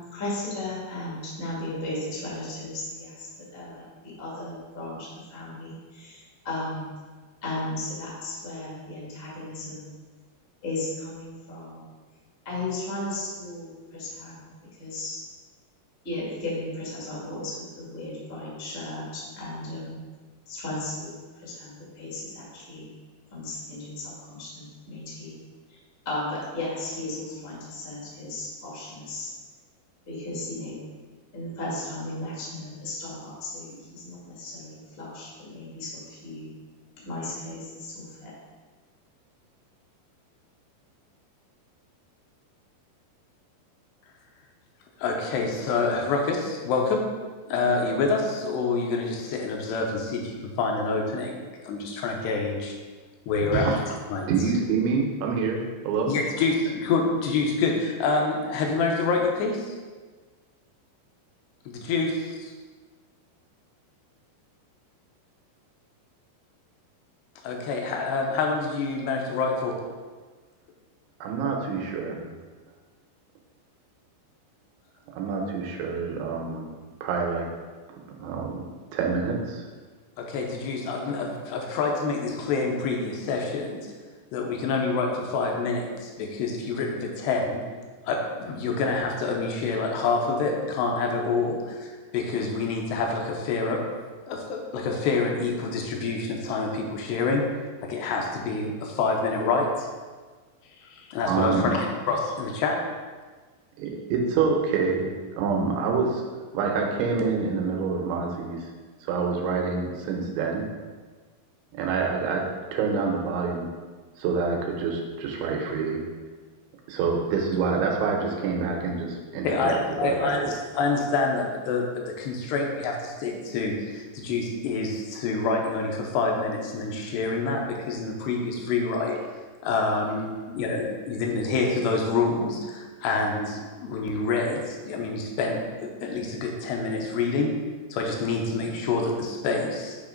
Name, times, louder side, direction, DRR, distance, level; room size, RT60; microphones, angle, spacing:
voice 1, 0.1-6.2 6.4-6.9 7.4-9.9 10.6-11.8 12.4-14.5 14.8-15.2 16.0-19.9 20.5-21.1 21.4-22.9 23.3-25.3 26.0-29.3 30.1-30.7 31.3-36.5 37.0-38.3, left 2 dB, 60° left, -6 dB, 0.6 m, -35 dB
voice 2, 45.0-47.1 47.5-52.8 53.3-53.8 54.1-54.3 56.1-59.7 61.7-62.5 67.4-69.8 80.2-83.9 84.3-87.6 88.1-93.8 94.3-97.5 97.8-99.9 100.8-102.8 119.4-129.2 129.6-137.5 137.9-140.0, left 3 dB, 75° left, 1 dB, 2.7 m, -27 dB
voice 3, 53.4-53.7 54.3-56.1 71.2-72.3 75.2-77.5 78.2-78.6 78.9-79.6 101.3-101.7 103.8-106.2 106.5-108.6 109.0-110.7 111.7-112.4 112.7-113.7 114.2-116.0 116.9-120.5, right 5 dB, 85° right, 1 dB, 3.2 m, -27 dB
8.5 x 3.1 x 5.1 m, 1.4 s
omnidirectional pair, 5.1 m